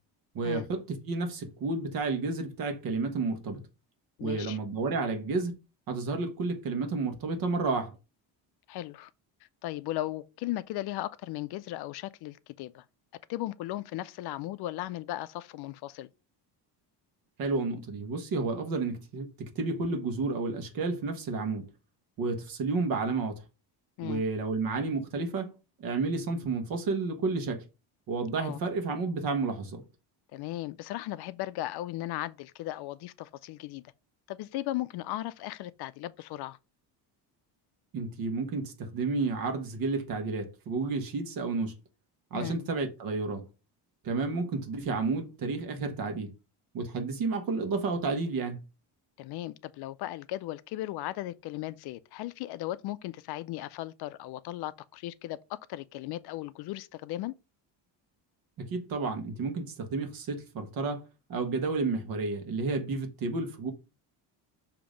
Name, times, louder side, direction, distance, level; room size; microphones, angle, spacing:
voice 1, 0.3-3.6 4.2-5.5 5.9-8.0 17.4-21.7 22.2-23.4 24.0-25.5 25.8-27.6 28.1-29.8 37.9-41.7 42.3-43.5 44.0-46.3 46.7-48.6 58.6-61.0 61.3-63.7, right 3 dB, 50° right, 1.2 m, -31 dB
voice 2, 4.2-4.6 8.7-9.1 9.6-12.8 13.3-16.1 24.0-24.2 28.4-28.6 30.3-33.8 34.3-36.6 42.3-42.6 49.2-55.4 55.7-57.3, left 15 dB, 60° left, 0.5 m, -36 dB
7.0 x 2.9 x 5.0 m
cardioid pair, 165°, 43 cm